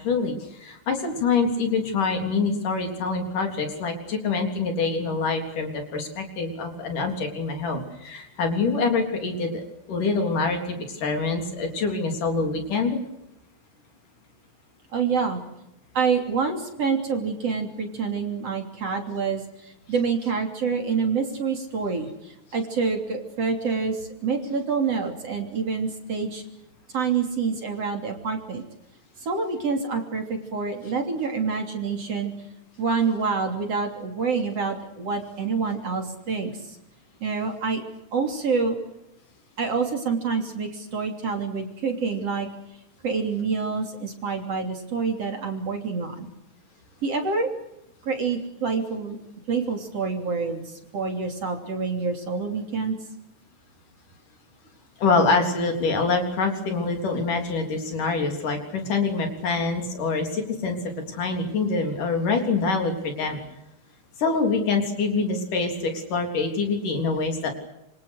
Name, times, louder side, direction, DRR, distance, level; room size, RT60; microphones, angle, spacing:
voice 1, 0.0-13.0 55.0-60.8 61.1-63.4 64.2-67.5, left 4 dB, 60° left, 4 dB, 5.0 m, -25 dB
voice 2, 14.9-15.4 15.9-26.4 26.9-28.6 29.2-32.3 32.8-36.8 37.2-37.8 38.1-38.8 39.6-42.5 43.0-46.3 47.0-47.5 48.0-49.2 49.5-53.0, right 5 dB, 45° right, 4 dB, 3.9 m, -27 dB
27.0 x 25.5 x 6.6 m, 0.87 s
omnidirectional pair, 4.3 m